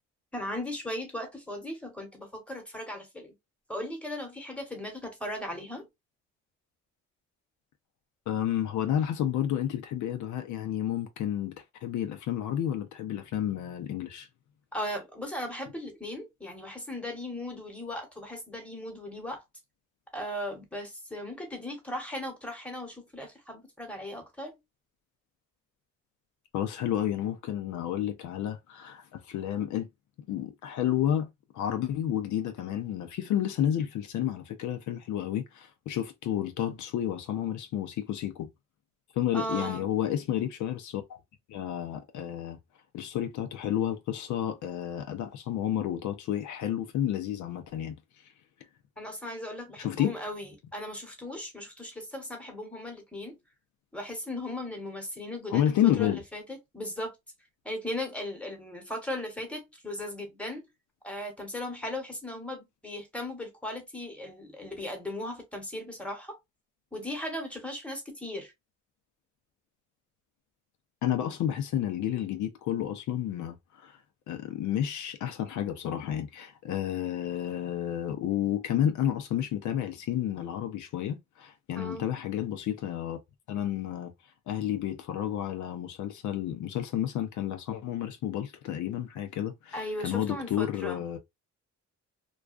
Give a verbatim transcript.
كان عندي شوية وقت فاضي فكنت بفكر اتفرج على فيلم. فقولي كده لو في حاجة في دماغك اتفرج عليها. أم هو ده على حسب برضو انت بتحبي ايه يا دعاء؟ يعني ممكن بتحبي الافلام العربي ولا بتحبي الافلام آه، الانجليش؟ آه بص انا بحب الاتنين، يعني بحس ان ده ليه مود وليه وقت، وبحس ده ليه مود وليه وقت. آه بس ممكن تديني اقتراح هنا واقتراح هنا واشوف في الاخر حابة اتفرج على ايه اكتر. خلاص، حلو قوي. انا ممكن اقول لك على افلام انت- حلوه عربي وجديده كمان. في فيلم لسه نازل في السينما على فكره، فيلم حلو قوي وشفته لطه دسوقي وعصام عمر، اسمه سيكو سيكو. فيلم غري- يعني آه هو اسم غريب شويه، بس هو آه آه الستوري بتاعته حلوه، القصه آه اداء عصام عمر وطه دسوقي حلو، فيلم لذيذ عامه يعني. انا اصلا عايزة اقولك بحبهم شفتيه؟ قوي، انا ما شفتوش ما شفتوش لسه، بس انا بحبهم هما الاتنين. بحس ان هما من الممثلين هما الجداد الاتنين الفترة اللي لذاذ. فاتت بالظبط. الاتنين ال- ال- الفترة اللي فاتت لذاذ جدا. آه تمثيلهم حلو، بحس ان هما بيهتموا بالكواليتي ال- اللي بيقدموها في التمثيل بصراحة. ودي حاجة ما بتشوفهاش في ناس كتير. انا بقى اصلا بحس ان الجيل الجديد كله اصلا آه، مش احسن حاجه بصراحه يعني. أه وكمان انا اصلا مش متابع السين العربي شويه، يعني اه متابع حاجات بسيطه. مثلا آه، اهلي بيتفرجوا على مسلسل مسلسل مثلا كان لعصام عمر اسمه بالطو تقريبا، حاجه كده. ايوه كان هو شفته من دكتور فترة.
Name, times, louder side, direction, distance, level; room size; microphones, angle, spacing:
voice 1, 0.3-3.3 3.7-5.9 14.7-19.4 20.1-24.6 39.3-39.8 49.0-53.4 53.9-55.6 56.0-57.1 57.6-60.7 61.0-66.4 66.9-68.5 81.8-82.0 89.7-91.0, left 1 dB, 5° left, 1.1 m, -37 dB
voice 2, 8.3-11.5 11.8-14.3 26.5-29.9 30.3-31.3 31.5-38.5 39.1-41.2 41.5-42.6 42.9-48.0 49.8-50.1 55.5-56.2 71.0-74.0 74.3-83.2 83.5-84.1 84.5-91.2, left 11 dB, 75° left, 0.5 m, -31 dB
2.3 x 2.3 x 2.3 m
cardioid pair, 90°, 30 cm